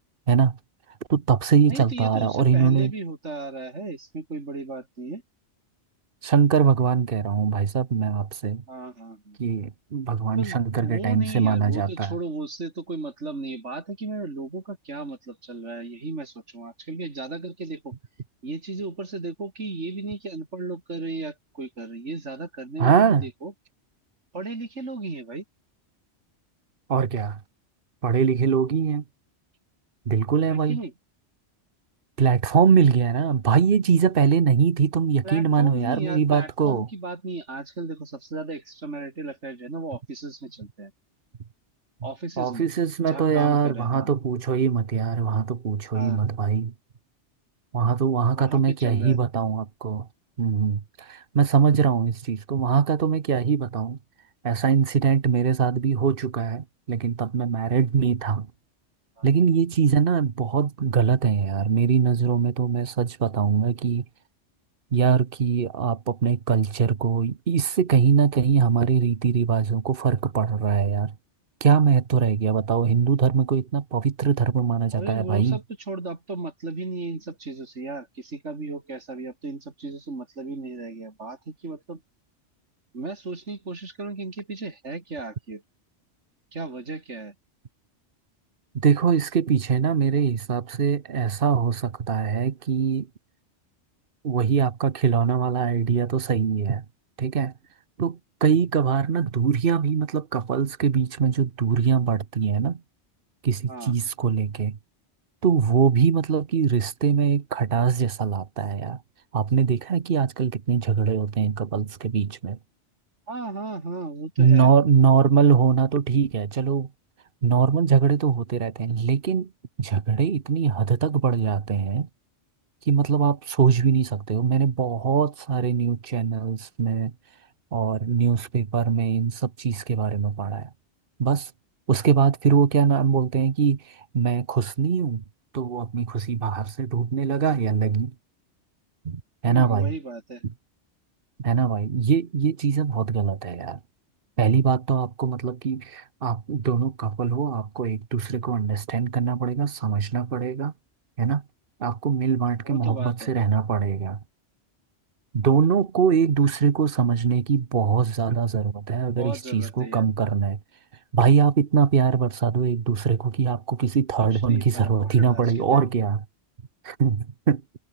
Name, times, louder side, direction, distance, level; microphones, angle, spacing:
voice 1, 0.3-0.6 1.1-2.9 6.2-8.6 9.4-12.1 22.8-23.2 26.9-27.4 28.0-29.0 30.1-30.8 32.2-36.9 42.4-46.7 47.7-50.1 50.4-54.0 54.4-58.5 59.2-64.0 64.9-71.1 71.6-75.6 88.7-93.1 94.2-96.8 97.2-97.5 98.0-102.8 103.4-104.8 105.4-109.0 109.3-112.6 114.4-116.9 117.4-119.5 119.8-122.1 122.9-127.1 127.7-130.7 131.2-131.5 131.9-135.2 135.5-138.1 139.0-139.9 141.4-143.8 144.4-150.7 151.2-151.4 151.8-154.2 155.3-160.6 161.1-166.2 166.8-167.6, right 7 dB, 50° right, 1.2 m, -22 dB
voice 2, 1.7-5.2 8.7-9.4 10.4-17.9 18.4-23.5 24.3-25.4 30.5-30.9 35.2-40.9 42.0-42.7 43.1-44.1 45.9-46.2 48.4-49.2 59.2-59.3 74.9-82.0 82.9-85.6 86.5-87.4 103.7-103.9 113.3-114.7 139.4-140.4 152.6-153.3 159.1-160.1 164.2-165.9, right 3 dB, 80° right, 3.6 m, -35 dB
omnidirectional pair, 1.2 m